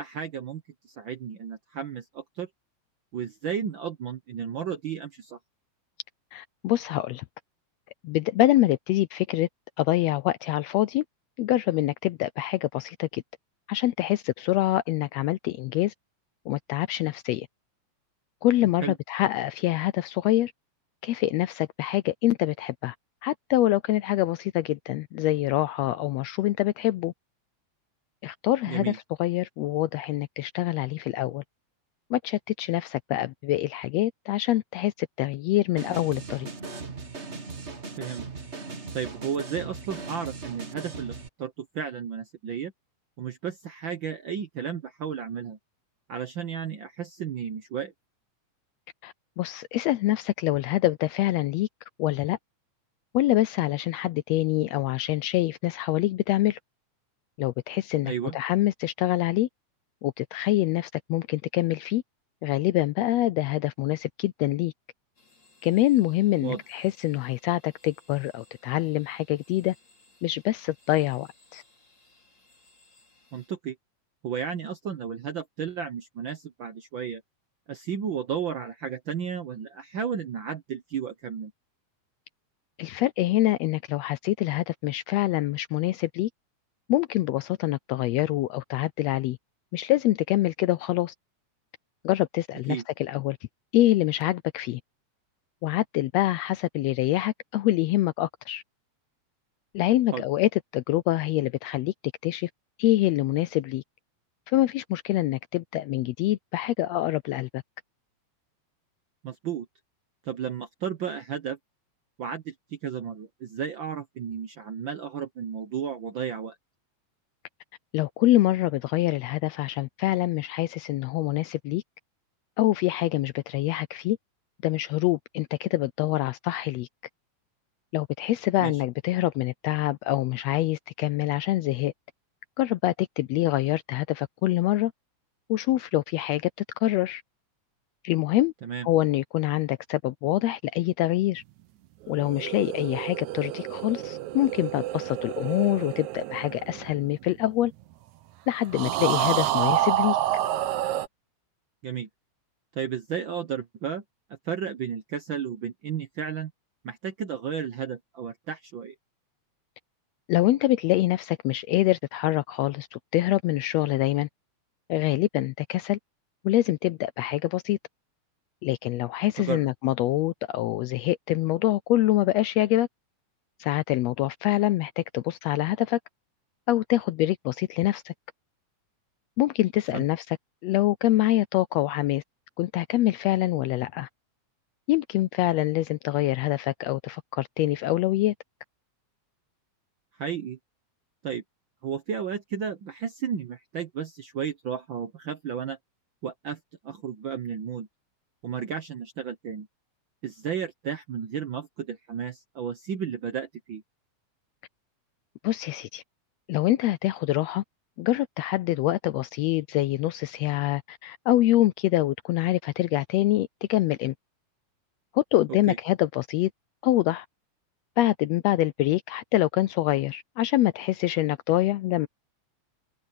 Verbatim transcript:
حاجة ممكن تساعدني إن أتحمس أكتر، وإزاي إن أضمن إن المرة دي أمشي صح؟ بُص هاقول لك، بد بدل ما تبتدي بفكرة أضيّع وقتي على الفاضي، جرّب إنك تبدأ بحاجة بسيطة جدًا، عشان تحس بسرعة إنك عملت إنجاز وما تتعبش نفسيًا. كل مرّة حلو. بتحقق فيها هدف صغير، كافئ نفسك بحاجة أنت بتحبها، حتى ولو كانت حاجة بسيطة جدًا زي راحة أو مشروب أنت بتحبه. اختار جميل. هدف صغير وواضح إنك تشتغل عليه في الأول، ما تشتتش نفسك بقى بباقي الحاجات عشان تحس بتغيير من أول الطريق. فهمت. طيب هو إزاي أصلا أعرف إن الهدف اللي اخترته فعلا مناسب ليا، ومش بس حاجة أي كلام بحاول أعملها، علشان يعني أحس إني مش واقف؟ بُص، اسأل نفسك لو الهدف ده فعلًا ليك والّا لأ، والّا بس علشان حد تاني أو عشان شايف ناس حواليك بتعمله. لو بتحس إنك أيوه. متحمس تشتغل عليه وبتتخيل نفسك ممكن تكمل فيه، غالبًا بقى ده هدف مناسب جدًا ليك. كمان مهم إنك واضح. تحس إنه هيساعدك تكبر أو تتعلم حاجة جديدة، مش بس تضيّع وقت. منطقي. هو يعني أصلا لو الهدف طلع مش مناسب بعد شوية، أسيبه وأدور على حاجة تانية، ولا أحاول إن أعدل فيه وأكمل؟ الفرق هنا إنك لو حسيت الهدف مش فعلًا مش مناسب ليك، ممكن ببساطة إنك تغيّره أو تعدل عليه، مش لازم تكمل كده وخلاص. جرّب تسأل أكيد. نفسك الأول إيه اللي مش عاجبك فيه، وعدل بقى حسب اللي يريحك أو اللي يهمك أكتر. لعلمك حاضر. أوقات التجربة هي اللي بتخليك تكتشف إيه اللي مناسب ليك، فما فيش مشكلة إنك تبدأ من جديد بحاجة أقرب لقلبك. مظبوط. طب لما أختار بقى هدف وأعدل فيه كذا مرة، إزاي أعرف إني مش عمال أهرب من الموضوع وأضيع وقت؟ لو كل مرة بتغير الهدف عشان فعلا مش حاسس إن هو مناسب ليك أو في حاجة مش بتريحك فيه، ده مش هروب، أنت كده بتدور على الصح ليك. لو بتحس بقى ماشي. إنك بتهرب من التعب أو مش عايز تكمل عشان زهقت، جرب بقى تكتب ليه غيرت هدفك كل مرة، وشوف لو في حاجة بتتكرر. المهم تمام. هو إن يكون عندك سبب واضح لأي تغيير، ولو مش لاقي أي حاجة بترضيك خالص، ممكن بقى تبسط الأمور وتبدأ بحاجة أسهل من في الأول لحد ما تلاقي هدف مناسب ليك. جميل. طيب إزاي أقدر بقى أفرق بين الكسل وبين إني فعلا محتاج كده أغير الهدف أو أرتاح شوية؟ لو أنت بتلاقي نفسك مش قادر تتحرك خالص وبتهرب من الشغل دايما، غالبا ده كسل ولازم تبدأ بحاجة بسيطة. لكن لو حاسس هجرب. إنك مضغوط أو زهقت من الموضوع كله ما بقاش يعجبك، ساعات الموضوع فعلا محتاج تبص على هدفك أو تاخد بريك بسيط لنفسك. ممكن تسأل أفهم. نفسك لو كان معايا طاقة وحماس كنت هكمل فعلا ولا لأ. يمكن فعلا لازم تغير هدفك أو تفكر تاني في أولوياتك. حقيقي. طيب هو في أوقات كده بحس إني محتاج بس شوية راحة، وبخاف لو أنا وقفت أخرج بقى من المود ومرجعش إن أشتغل تاني. إزاي أرتاح من غير ما أفقد الحماس أو أسيب اللي بدأت فيه؟ بص يا سيدي، لو أنت هتاخد راحة، جرب تحدد وقت بسيط زي نص ساعة أو يوم كده، وتكون عارف هترجع تاني تكمل إمتى. حط قدامك أوكي. هدف بسيط أوضح بعد من بعد البريك، حتى لو كان صغير، عشان ما تحسش إنك ضايع لما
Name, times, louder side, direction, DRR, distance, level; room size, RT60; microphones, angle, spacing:
voice 1, 0.0-2.5 3.1-5.4 18.8-18.9 28.7-29.0 37.9-38.2 38.9-42.7 43.2-45.6 46.1-47.9 58.0-58.4 66.4-66.6 73.3-73.7 74.2-77.2 77.7-81.5 92.7-92.8 100.1-100.2 109.2-109.7 110.2-111.6 112.2-116.5 128.6-128.7 138.6-138.9 151.8-152.1 152.7-154.0 154.4-156.5 156.8-158.9 169.4-169.7 179.9-180.1 190.2-190.6 191.2-191.4 191.8-195.8 196.2-196.6 196.8-197.9 198.4-199.7 200.2-203.8 215.7-215.8, right 8 dB, 65° right, 1.2 m, -33 dB
voice 2, 6.3-7.2 8.0-9.5 9.8-11.0 11.4-13.2 13.7-15.9 16.5-17.5 18.4-20.5 21.0-22.9 23.2-27.1 28.2-31.4 32.1-36.5 49.0-51.7 52.0-52.4 53.1-56.6 57.4-59.5 60.0-62.0 62.4-64.7 65.6-69.7 70.2-71.6 82.8-86.3 86.9-89.4 89.7-91.1 92.0-93.4 93.7-94.8 95.6-98.6 99.7-101.9 102.2-102.5 102.8-103.8 104.5-107.6 117.9-121.8 122.6-124.2 124.6-126.9 127.9-131.9 132.6-134.9 135.5-136.5 136.8-137.2 138.0-138.5 138.8-141.4 142.1-147.7 148.5-150.2 160.3-164.3 164.9-166.0 166.4-167.8 168.6-172.9 173.6-176.0 176.7-178.1 179.4-180.4 180.6-182.2 182.6-184.1 184.9-188.3 205.4-206.0 206.5-207.6 208.0-214.1 215.1-216.5 216.8-217.3 218.0-222.1, left 15 dB, 80° left, 1.6 m, -25 dB
sound 1, 35.8-41.3, right 3 dB, 25° right, 1.8 m, -38 dB
sound 2, 65.2-73.5, left 2 dB, 35° left, 5.6 m, -61 dB
sound 3, 142.1-147.7 148.7-151.1, right 13 dB, 80° right, 2.3 m, -29 dB
open air
omnidirectional pair, 3.4 m